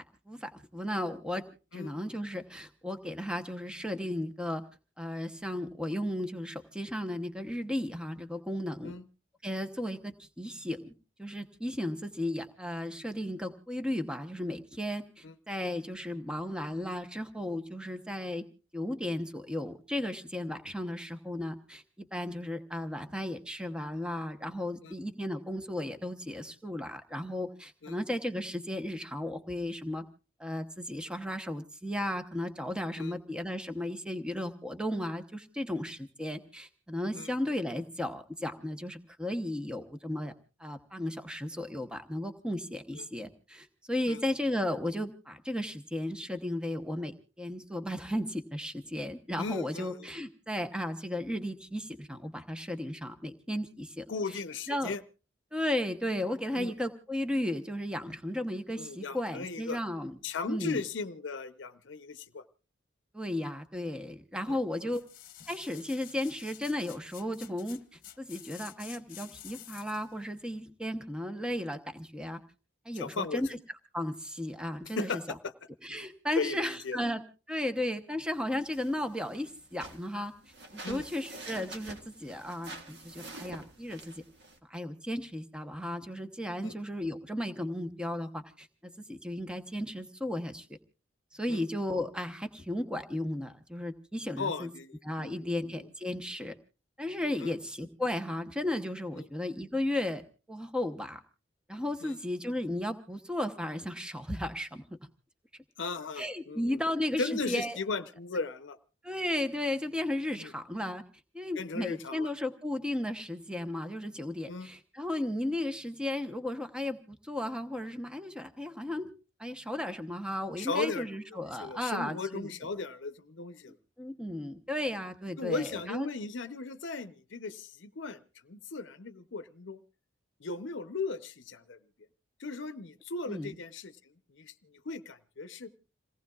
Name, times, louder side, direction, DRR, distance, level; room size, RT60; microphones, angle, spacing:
voice 1, 0.0-1.4 1.7-4.6 5.0-8.9 9.4-10.9 11.2-18.5 18.7-30.0 30.4-40.3 40.6-54.4 54.7-54.9 55.5-60.2 60.5-60.8 63.1-65.0 65.5-72.4 72.8-73.6 73.9-75.2 75.8-77.2 77.5-80.3 80.7-84.2 84.7-90.8 91.3-94.7 95.0-96.5 97.0-100.2 100.5-101.2 101.7-104.8 106.2-107.8 109.0-111.0 111.3-119.1 119.4-122.5 124.0-126.1 133.3-133.6, left 1 dB, 5° right, 8 dB, 0.9 m, -35 dB
voice 2, 49.4-50.1 54.1-55.0 56.5-56.7 58.8-59.8 60.2-62.4 64.5-64.6 64.8-64.9 72.9-73.4 75.0-75.5 76.3-77.0 80.8-81.0 86.6-86.7 91.5-91.6 94.4-95.9 97.4-97.6 99.2-99.3 102.0-102.1 105.8-106.8 107.2-108.8 110.4-110.5 111.6-112.3 114.5-114.7 120.6-123.7 125.4-128.2 128.4-129.8 130.4-131.8 132.4-134.0 134.3-135.7, left 4 dB, 70° left, 11 dB, 0.7 m, -37 dB
sound 1, 64.9-70.1 70.6-70.7, left 12 dB, 45° left, 1.1 m, -50 dB
sound 2, 78.4-84.6, right 2 dB, 60° right, 1.7 m, -48 dB
28.0 x 18.0 x 2.4 m, 0.34 s
head